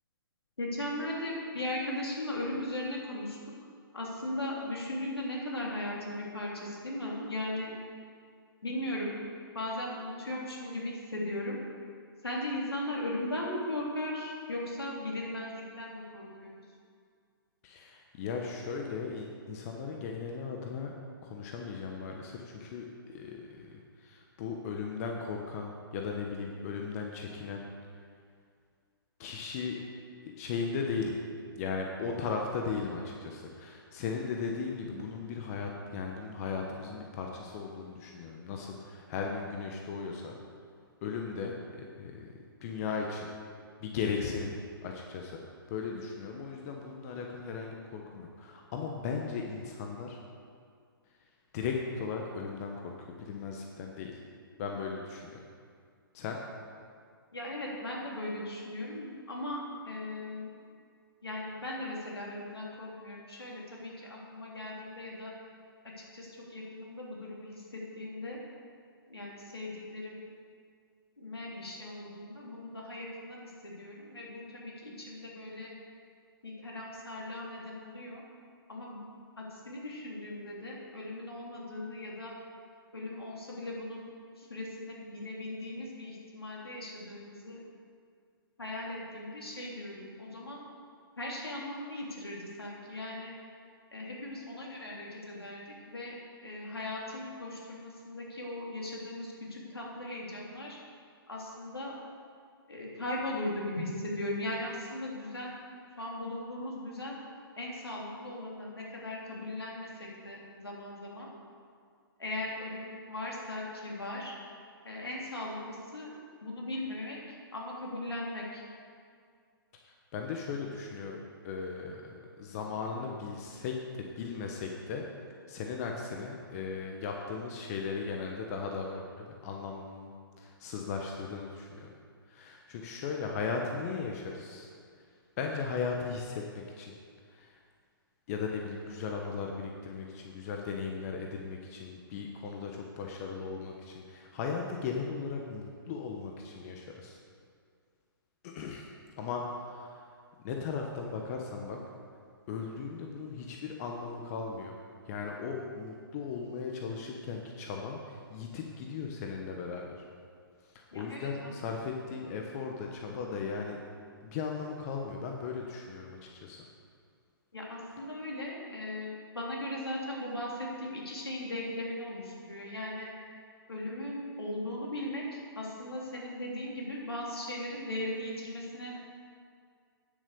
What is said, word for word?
Geçenlerde bir arkadaşımla ölüm üzerine konuştuk. Aslında düşündüğünde ne kadar hayatın bir parçası, değil mi? Yani bilmiyorum. Bazen unutuyormuşum gibi hissediyorum. Sence insanlar ölümden mi korkar yoksa bilinmezlikten mi korkuyoruz? Ya şöyle in- insanların geneli adına konuşamayacağım maalesef çünkü e, bu ölümden korkan ya da ne bileyim ölümden çekinen kişi şeyinde değilim. Yani o tarafta değilim açıkçası. Senin de dediğin gibi bunun bir hayat yani bunun hayatımızın bir parçası olduğunu düşünüyorum. Nasıl her gün güneş doğuyorsa ölüm de e, e, dünya için bir gereksinim açıkçası. Böyle düşünüyorum. O yüzden bununla alakalı herhangi bir korkum yok. Ama bence insanlar direkt olarak ölümden korkuyor, bilinmezlikten değil. Ben böyle düşünüyorum. Sen? Ya evet, ben de böyle düşünüyorum ama eee, yani ben de mesela ölümden korkmuyorum. Şöyle, tabii ki aklıma geldiğinde ya da açıkçası çok yakınımda bu durumu hissettiğimde, yani sevdiklerim me bir şey olduğunda bunu daha yakından hissediyorum ve bu tabii ki içimde böyle bir karamsarlığa neden oluyor. Ama aksini düşündüğümde de ölümün olmadığını ya da ölüm olsa bile bunun süresini bilebildiğimiz bir ihtimalde yaşadığımızı hayal ettiğimde şey diyorum. O zaman her şey anlamını yitirirdi sanki. Yani e, hepimiz ona göre hareket ederdik ve e, hayatın koşturmasındaki o yaşadığımız küçük tatlı heyecanlar aslında e, kaybolurdu gibi hissediyorum. Yani aslında düzen, şu an bulunduğumuz düzen en sağlıklı olanı, ne kadar kabullenmesek de zaman zaman. Eğer ölüm varsa ki var, e, en sağlıklısı bunu bilmemek ama kabullenmek. Ben de şöyle düşünüyorum. Ee, zamanını bilsek de bilmesek de senin aksine e, yaptığımız şeyleri genelde daha da böyle anlamsızlaştırdığını düşünüyorum. Çünkü şöyle hayatı niye yaşarız? Bence hayatı hissetmek için ya da ne bileyim güzel anılar biriktirmek için, güzel deneyimler edinmek için, bir konuda çok başarılı olmak için, hayatı genel olarak mutlu olmak için yaşarız. Ama ne taraftan bakarsan bak, öldüğünde bunun hiçbir anlamı kalmıyor. Yani o mutlu olmaya çalışırken ki çaba yitip gidiyor seninle beraber. O Ya evet, yüzden sarf aslında ettiğin efor da çaba da yani bir anlamı kalmıyor. Ben böyle düşünüyorum açıkçası. ya aslında öyle. Ee, bana göre zaten bu bahsettiğim iki şeyin denklemini oluşturuyor. Yani ölümün olduğunu bilmek aslında senin dediğin gibi bazı şeylerin değerini yitirmesine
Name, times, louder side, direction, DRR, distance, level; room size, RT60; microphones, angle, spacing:
voice 1, 0.6-3.4 3.9-7.7 8.6-9.2 9.5-11.6 12.2-16.6 57.3-59.6 59.8-60.5 61.2-65.3 66.0-68.4 69.1-70.2 71.2-75.7 76.4-78.2 78.7-79.0 79.4-82.3 82.9-84.1 84.4-87.6 88.6-90.6 91.2-93.3 93.9-96.1 96.4-100.8 101.3-101.9 102.7-105.6 106.0-107.2 107.6-111.3 112.2-114.3 114.8-118.6 160.9-161.5 167.5-173.1 173.7-179.0, left 1 dB, 85° left, -3 dB, 3.2 m, -38 dB
voice 2, 17.6-20.9 21.2-27.6 29.2-29.8 30.4-31.2 31.5-40.3 41.0-42.3 42.6-43.3 43.8-44.5 44.8-45.4 45.7-50.2 51.5-54.2 54.6-55.4 56.1-56.4 119.8-125.0 125.5-131.9 132.3-134.7 135.4-136.9 137.3-137.5 138.3-147.2 148.4-148.9 149.2-150.0 150.4-151.8 152.5-154.7 155.1-160.0 160.7-163.8 164.2-166.6, left 5 dB, 40° left, 1 dB, 1.2 m, -37 dB
9.9 x 7.7 x 6.8 m, 2.1 s
figure-of-eight pair, 125°, 12 cm